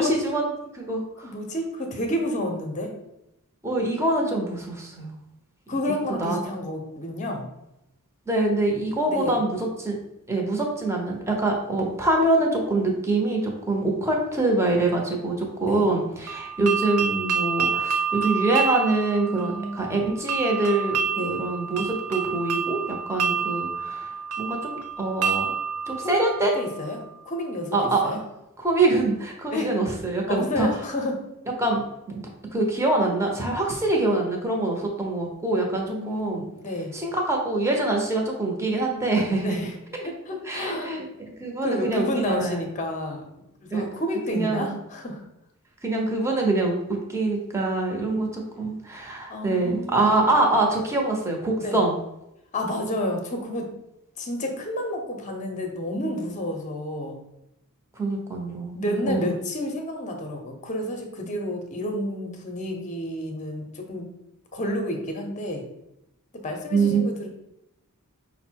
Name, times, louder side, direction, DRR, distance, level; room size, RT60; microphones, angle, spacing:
voice 1, 0.0-1.3 3.6-5.1 5.9-6.0 6.2-6.4 8.3-10.0 10.3-24.1 24.4-25.5 25.9-26.5 27.7-28.2 28.6-30.7 31.6-31.8 32.5-36.4 36.9-39.5 39.9-40.1 40.4-41.1 41.4-42.6 43.7-43.8 44.3-44.8 45.8-52.0 58.0-59.3 66.7-67.1, right 2 dB, 10° right, 0 dB, 0.8 m, -24 dB
voice 2, 1.2-2.9 5.7-7.5 9.1-9.4 15.7-15.9 19.4-19.7 21.1-21.4 26.0-26.2 26.5-28.2 29.5-29.7 30.3-31.2 35.9-36.9 39.4-39.7 40.0-41.0 41.6-43.2 43.6-45.2 49.3-50.2 51.6-51.8 52.5-53.7 54.2-57.2 58.7-64.1 64.5-65.6 66.3-67.3, left 1 dB, 35° left, 3 dB, 0.7 m, -30 dB
sound 1, 16.3-27.1, right 6 dB, 85° right, 0.5 m, -28 dB
4.9 x 2.1 x 4.5 m, 0.86 s
head